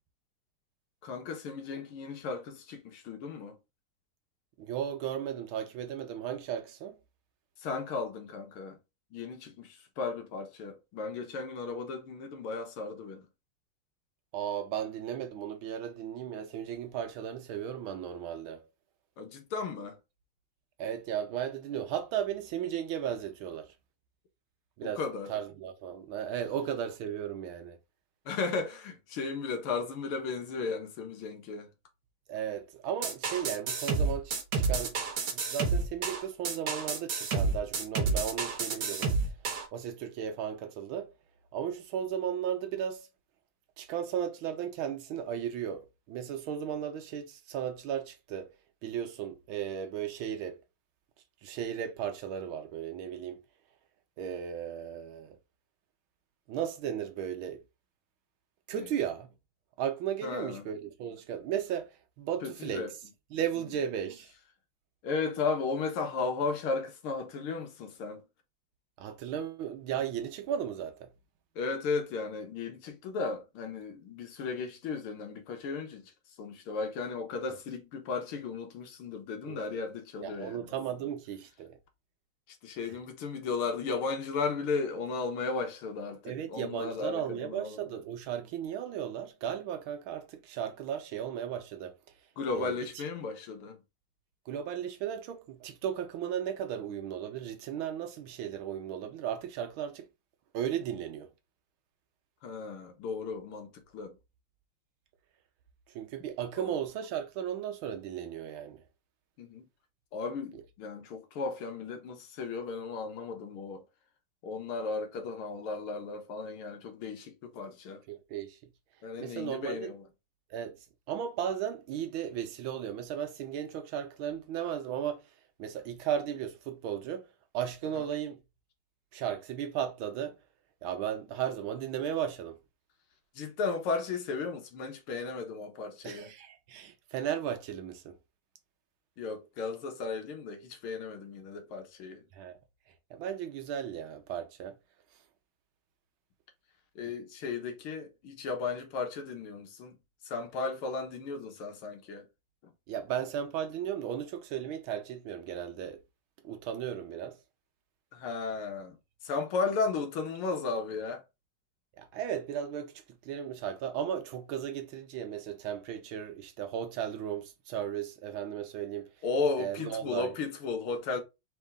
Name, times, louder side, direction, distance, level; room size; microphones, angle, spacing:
voice 1, 1.0-3.6 7.6-8.8 9.1-13.3 19.2-20.0 24.8-25.3 28.3-31.7 58.7-58.9 60.2-60.7 62.4-62.9 65.0-68.2 71.6-76.1 76.4-80.7 82.5-88.0 92.4-93.8 102.4-104.2 106.6-106.8 109.4-109.7 110.1-113.8 114.4-118.0 119.0-120.0 127.9-128.1 133.4-136.3 139.2-142.2 147.0-150.0 150.2-152.3 152.6-152.7 158.1-159.0 159.2-161.2 169.2-171.2, left 4 dB, 85° left, 2.0 m, -35 dB
voice 2, 4.6-7.0 14.3-18.7 20.8-23.7 24.8-25.0 25.3-27.8 32.3-35.0 35.3-39.1 39.7-41.1 41.5-43.1 43.8-48.5 48.8-50.6 51.4-53.4 54.2-55.4 56.5-57.6 58.7-59.4 59.8-62.9 63.3-64.3 69.0-71.1 79.4-79.8 80.2-81.8 82.8-83.0 86.2-91.9 92.5-93.0 94.5-100.1 100.5-101.3 105.9-108.8 110.5-110.6 118.1-118.7 119.2-119.9 120.5-120.8 121.1-125.3 125.6-127.3 127.5-128.4 129.1-130.4 130.8-132.6 136.0-138.2 142.3-142.6 143.1-144.8 147.0-147.1 152.9-156.0 156.4-157.4 162.0-169.1 169.6-170.3, right 9 dB, 75° right, 1.5 m, -35 dB
sound 1, 33.0-39.7, right 4 dB, 55° right, 1.3 m, -30 dB
4.5 x 3.1 x 3.5 m
omnidirectional pair, 2.3 m